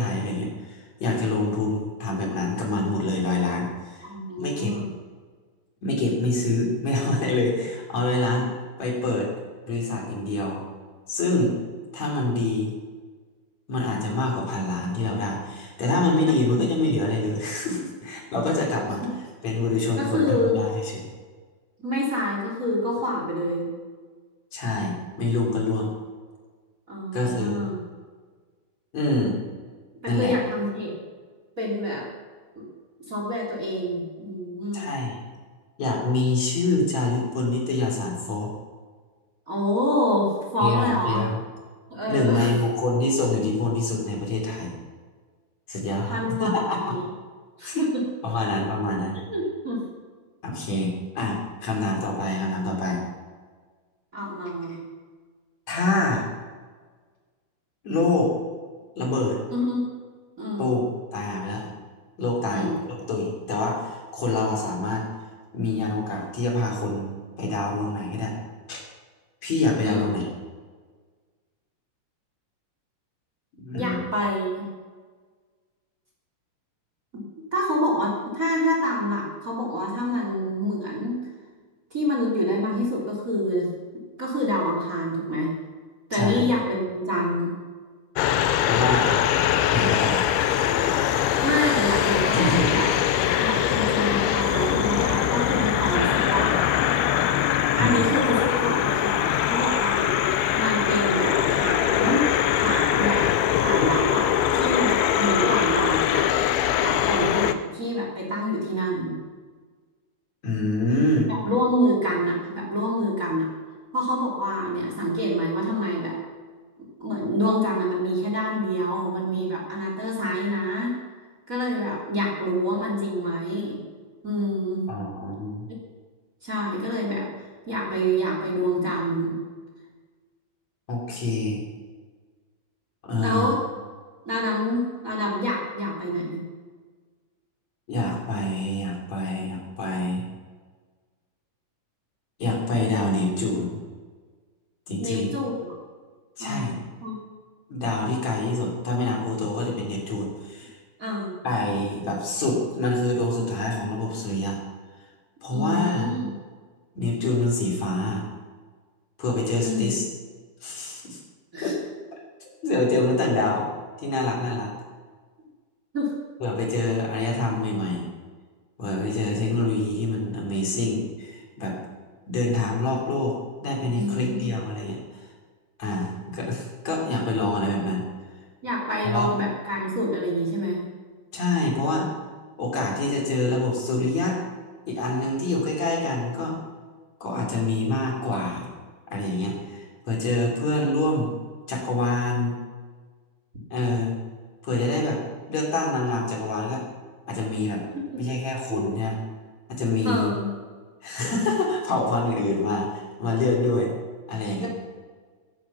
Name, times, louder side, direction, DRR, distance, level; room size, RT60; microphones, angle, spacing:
voice 1, 0.0-4.1 4.4-4.8 5.8-8.5 8.8-9.3 9.7-10.6 11.1-11.5 11.9-12.7 13.7-19.0 19.4-21.1 24.5-25.9 27.1-27.6 28.9-29.4 30.1-30.3 34.7-35.2 35.8-38.5 40.6-41.4 42.1-44.8 45.7-47.0 47.7-47.8 48.2-49.2 50.4-53.0 55.7-56.3 57.8-58.3 59.0-59.4 60.6-61.6 62.2-65.0 65.5-68.3 68.7-68.8 69.4-70.3 73.6-74.0 86.1-86.5 88.6-89.1 89.7-90.3 92.3-93.0 97.8-98.1 110.4-111.3 124.9-125.7 130.9-131.6 133.0-133.5 137.9-140.2 142.4-143.8 144.9-145.3 146.4-146.7 147.7-150.7 151.4-154.6 155.4-156.1 157.0-158.2 159.2-160.0 160.6-161.2 161.6-161.8 162.6-163.7 164.0-164.7 166.4-168.0 168.8-171.8 172.3-173.4 173.6-175.0 175.8-178.1 179.0-179.3 181.3-182.1 182.6-184.4 184.9-186.6 187.2-188.7 189.1-191.4 191.7-192.6 193.7-194.1 194.6-195.2 195.5-196.8 197.3-197.8 198.2-199.2 199.7-200.4 201.0-203.9 204.3-204.7, left 2 dB, 40° left, 0 dB, 3.6 m, -26 dB
voice 2, 4.0-4.8 16.3-16.8 19.0-19.1 20.0-20.6 21.8-23.7 26.9-27.8 30.0-30.9 31.6-32.1 32.6-32.7 33.1-34.9 39.5-41.2 41.9-42.5 46.1-47.1 47.6-48.0 48.3-48.5 49.3-49.8 54.1-54.8 59.5-59.8 60.4-60.7 62.5-62.7 69.8-70.1 73.7-74.6 77.1-77.2 77.5-81.2 81.9-83.7 84.2-85.5 86.1-87.5 91.4-92.9 93.4-96.6 97.8-100.1 100.6-102.3 102.5-103.3 103.5-106.3 106.8-109.2 111.3-113.5 113.9-116.2 117.0-120.9 121.5-123.8 124.2-124.8 126.4-127.3 127.7-129.4 133.2-133.6 134.2-136.5 145.0-145.7 146.4-146.7 147.0-147.2 151.0-151.4 155.5-156.3 159.6-159.9 161.5-161.7 165.9-166.1 173.9-174.5 178.6-180.8 197.9-198.2 198.7-198.8 200.0-200.5 204.6-204.7, left 1 dB, 20° right, -2 dB, 2.4 m, -26 dB
sound 1, 88.2-107.5, left 11 dB, 85° left, 2.7 m, -22 dB
16.0 x 11.0 x 6.0 m, 1.5 s
omnidirectional pair, 5.8 m